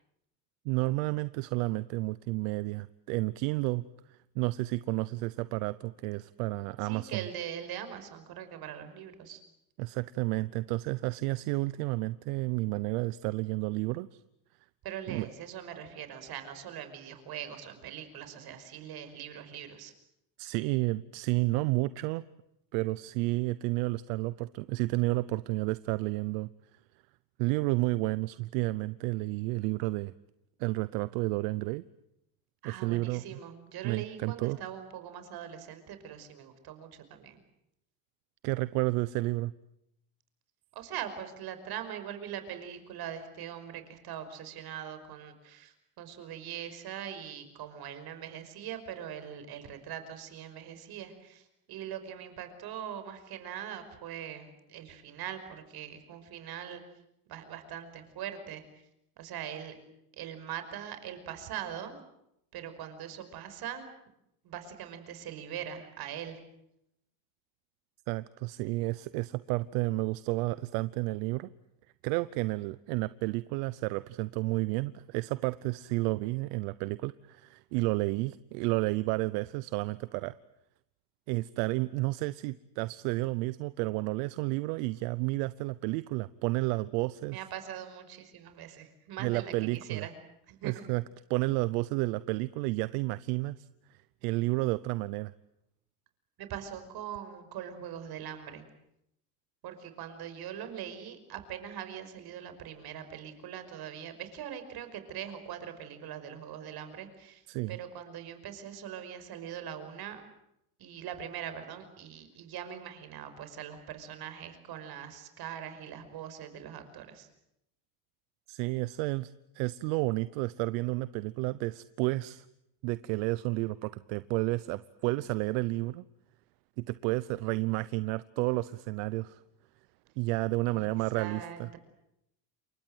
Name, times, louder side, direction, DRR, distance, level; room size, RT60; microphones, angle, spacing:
voice 1, 0.6-7.2 9.8-14.2 15.1-15.3 20.4-22.2 22.7-26.5 27.4-30.1 30.6-31.8 32.6-33.4 33.8-34.6 38.4-39.5 68.1-71.5 72.0-80.3 81.3-87.4 89.2-90.1 90.6-91.0 91.3-95.3 107.5-107.8 118.5-122.4 122.8-126.1 126.8-129.4 130.2-131.7, right 21 dB, 80° right, 16 dB, 0.9 m, -31 dB
voice 2, 6.8-9.4 14.8-19.9 32.6-37.4 40.7-56.8 57.3-58.6 59.2-59.8 60.2-62.0 62.5-63.9 64.4-66.4 87.3-90.1 90.5-90.9 96.4-98.7 99.6-110.2 110.8-117.3 130.7-131.8, right 9 dB, 55° right, 9 dB, 5.5 m, -42 dB
28.5 x 23.5 x 8.0 m, 0.81 s
supercardioid pair, 120°, 46 cm